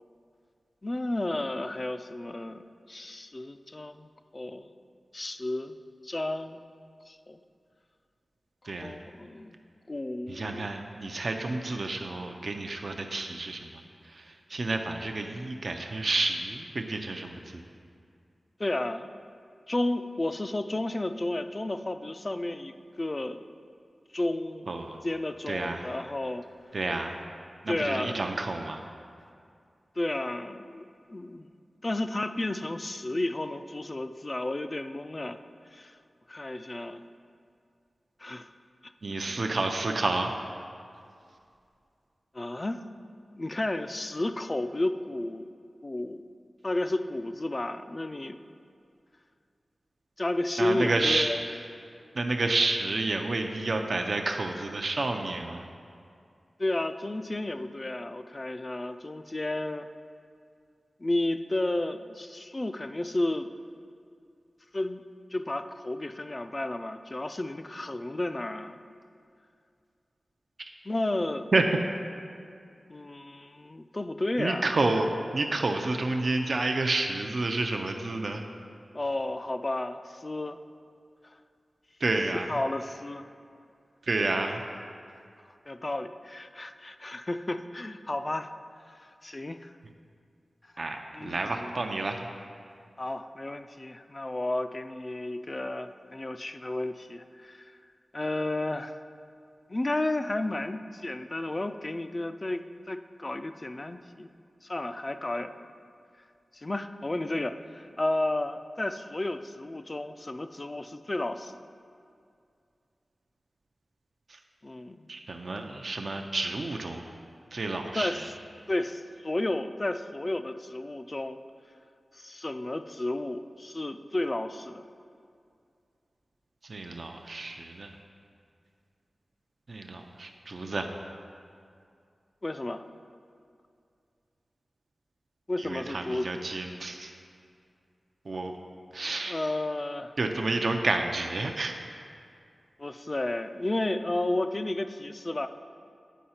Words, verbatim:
那还有什么十张口？十张口对呀，口你想想骨看，你猜中字的时候给你出来的题是什么？现在把这个一改成十，会变成什么字？对啊，中我是说中性的中哎，中的话不是上面一个中哦，间的中，对呀，然后对呀，那不对就是一张啊口吗？对啊，嗯，但是它变成十以后能组什么字啊？我有点懵啊，我看一下，你思考思考。啊，你看十口不就谷谷，大概是谷字吧？那你加个那那个心不是十，那那个十也未必要摆在口字的上面啊。对啊，中间也不对啊，我看一下啊，中间你的数肯定是分，就把口给分两半了嘛，主要是你那个横在哪儿啊？那嗯都不对你呀、口你口字中间加一个十字是什么字呢？哦，好吧，思思对呀，考的思，对呀，有道理，好吧，行，哎，来吧，到你了。好，没问题。那我给你一个很有趣的问题，呃，应该还蛮简单的。我要给你一个再再搞一个简单题，算了，还搞一行吧。我问你这个，呃，在所有植物中，什么植物是最老实的？嗯，什么什么植物中最老在实？对所有在所有的植物中，什么植物是最老实的？最老实的，最老实，竹子，为什么？为什么因为它比是竹子？较坚持。我呃，有这么一种感觉。不是哎，因为呃，我给你个提示吧，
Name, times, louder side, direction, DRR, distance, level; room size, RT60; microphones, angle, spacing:
voice 1, 0.8-2.6 2.9-4.1 4.3-4.7 5.1-5.7 6.0-6.6 7.1-7.4 8.8-9.6 9.9-10.7 11.2-11.4 18.6-19.1 19.7-23.4 24.1-24.7 25.0-26.5 27.7-28.3 30.0-30.8 31.1-31.5 31.8-35.4 35.7-35.9 36.3-37.0 38.2-38.5 39.1-39.5 42.3-42.8 43.3-45.5 45.8-46.2 46.6-48.4 50.2-51.4 56.6-59.9 61.0-63.5 64.7-65.0 65.3-68.8 70.8-71.5 72.9-74.7 78.9-80.6 82.3-83.3 85.7-88.5 89.2-89.7 91.1-91.8 93.0-97.7 98.1-99.0 99.7-104.3 104.6-105.6 106.5-111.5 114.6-115.1 117.7-118.3 118.7-121.4 122.1-124.8 132.4-132.9 135.5-136.5 139.2-140.1 142.8-145.5, left 2 dB, 35° left, 9 dB, 0.3 m, -32 dB
voice 2, 10.3-13.6 14.5-17.4 24.7-25.0 25.5-25.9 26.7-27.1 27.7-28.8 39.0-40.3 50.6-51.3 52.2-55.6 71.5-71.6 74.4-75.1 75.3-78.4 82.0-82.5 84.1-84.6 90.8-92.2 115.1-117.0 117.5-118.1 126.7-127.9 129.7-130.9 135.6-137.1 138.3-138.5 138.9-139.4 140.2-141.7, right 2 dB, 65° right, 4 dB, 0.5 m, -30 dB
9.1 x 4.7 x 4.3 m, 2.4 s
wide cardioid pair, 65°, 0 cm